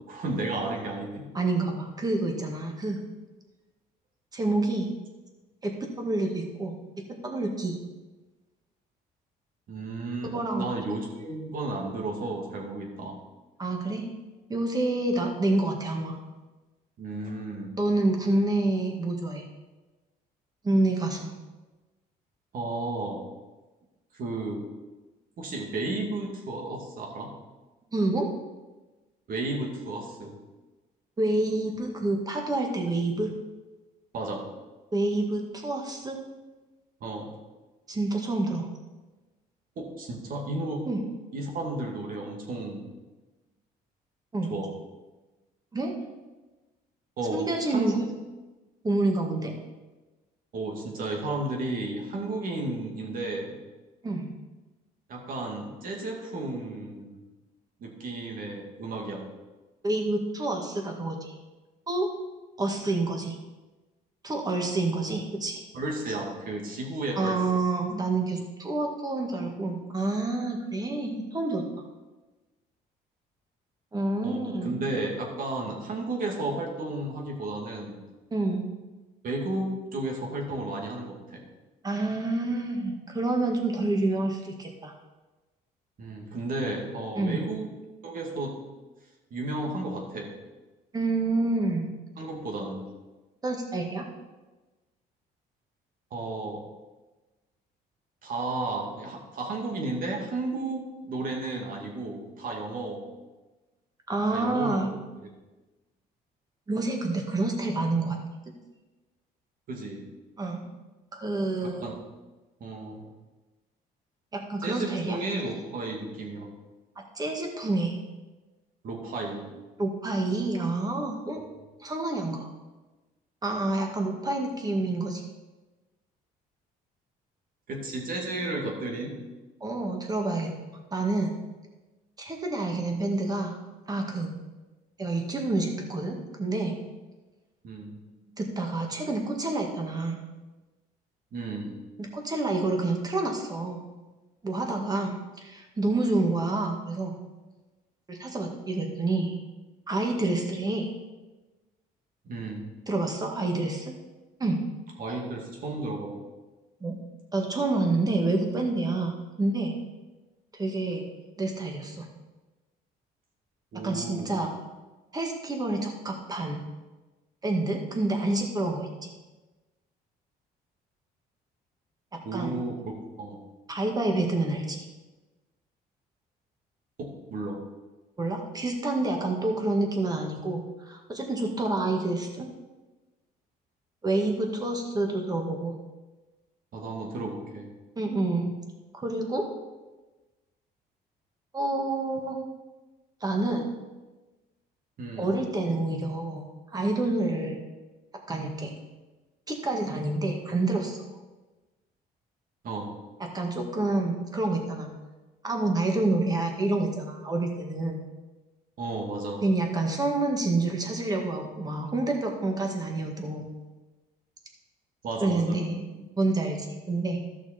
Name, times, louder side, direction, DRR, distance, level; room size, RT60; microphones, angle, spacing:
voice 1, 0.1-1.3 9.7-13.2 17.0-17.8 22.5-23.2 24.1-24.7 25.4-27.3 29.3-30.4 34.1-34.5 37.0-37.3 39.8-40.9 41.3-42.9 44.5-44.7 47.2-48.1 50.5-53.6 55.1-57.2 57.8-59.2 65.7-67.6 74.2-78.0 79.2-81.4 86.0-87.7 88.0-88.6 89.3-90.3 92.2-92.9 96.1-96.6 98.2-103.1 104.3-104.8 105.2-105.3 109.7-110.0 111.6-111.9 112.6-113.0 114.6-116.5 118.8-119.5 127.7-129.2 130.3-130.4 137.6-138.0 141.3-141.8 152.2-152.7 155.0-156.2 163.7-164.4 172.2-173.4 177.0-177.6 186.7-187.7 195.0-195.3 202.6-202.9 208.8-209.4 215.0-215.6, right 2 dB, 55° right, 1 dB, 2.4 m, -33 dB
voice 2, 1.3-3.0 4.3-4.9 5.6-6.8 7.2-7.8 10.3-10.7 13.6-14.1 14.5-16.2 17.8-19.5 20.6-21.3 27.9-28.3 31.2-33.3 34.9-36.2 37.9-38.7 40.9-41.0 44.3-44.5 45.7-45.9 47.3-48.0 48.8-49.5 54.0-54.3 59.8-61.4 61.9-62.1 62.6-63.4 64.2-65.6 67.2-71.7 73.9-74.9 78.3-78.7 81.8-84.9 87.2-87.5 90.9-91.9 93.4-94.1 104.1-104.9 106.7-108.2 110.4-110.6 111.1-111.9 114.3-115.5 117.0-118.0 119.8-121.4 121.8-122.5 123.4-125.2 129.6-130.5 130.9-131.3 132.2-133.6 133.9-134.3 135.0-136.8 138.4-140.2 142.1-143.8 144.4-147.2 148.1-149.4 149.9-150.9 152.9-154.0 154.4-154.6 156.8-157.0 157.3-159.1 159.4-159.7 160.5-161.0 161.4-162.1 163.8-164.6 165.1-166.6 167.4-169.1 172.3-172.6 173.7-174.9 178.2-182.5 184.0-185.8 188.0-188.5 188.9-189.5 191.5-192.4 193.2-193.6 195.2-196.4 196.7-197.6 198.3-198.7 199.5-201.0 203.3-204.9 205.4-208.0 209.4-213.5 215.2-215.8 216.1-217.2, right 2 dB, 20° right, 2 dB, 1.8 m, -28 dB
14.0 x 6.1 x 4.4 m, 1.2 s
cardioid pair, 110°, 17 cm